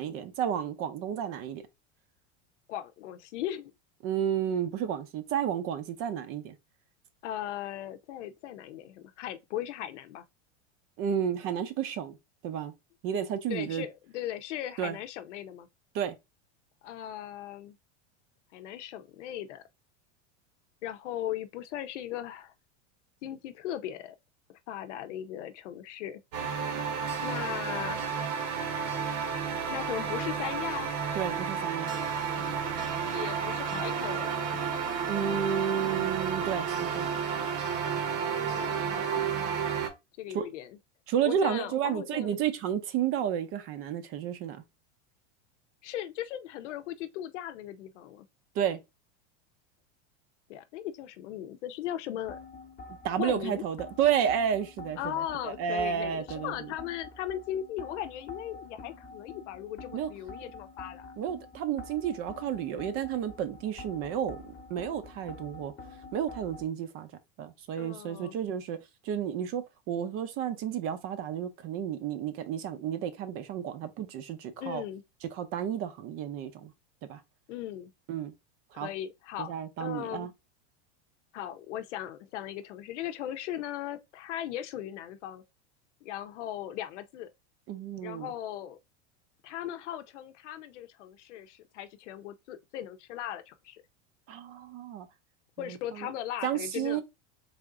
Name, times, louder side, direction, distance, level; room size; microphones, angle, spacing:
voice 1, 0.0-1.6 4.0-6.5 11.0-12.2 12.4-12.7 13.0-13.9 14.8-15.0 15.9-16.2 31.2-31.9 35.1-37.1 40.3-40.4 41.1-44.6 48.5-48.8 53.0-56.7 59.9-60.1 61.2-65.7 66.1-67.1 67.4-68.8 69.0-74.8 75.3-76.7 77.1-77.2 78.1-78.3 78.7-78.9 79.4-80.3 87.7-88.3 94.3-95.1 95.6-96.1 96.4-97.0, right 9 dB, 40° right, 0.6 m, -31 dB
voice 2, 2.7-3.7 7.2-10.2 13.5-15.7 16.8-17.8 18.5-19.6 20.8-22.5 23.2-24.2 24.5-26.2 27.2-28.0 29.7-30.9 33.1-34.3 38.3-39.3 40.2-40.8 41.2-42.4 45.8-48.2 50.5-52.4 53.2-53.6 55.0-61.1 67.8-68.4 74.6-75.0 77.5-77.9 78.7-79.5 79.8-80.3 81.3-85.4 86.0-87.3 88.0-88.8 89.4-93.8 95.6-97.0, left 11 dB, 80° left, 0.7 m, -38 dB
sound 1, 26.3-39.9, right 6 dB, 65° right, 1.2 m, -31 dB
sound 2, 32.4-37.3, left 2 dB, 10° left, 0.4 m, -48 dB
sound 3, 52.2-66.6, left 3 dB, 25° left, 1.0 m, -47 dB
3.5 x 2.6 x 3.6 m
supercardioid pair, 145°, 35 cm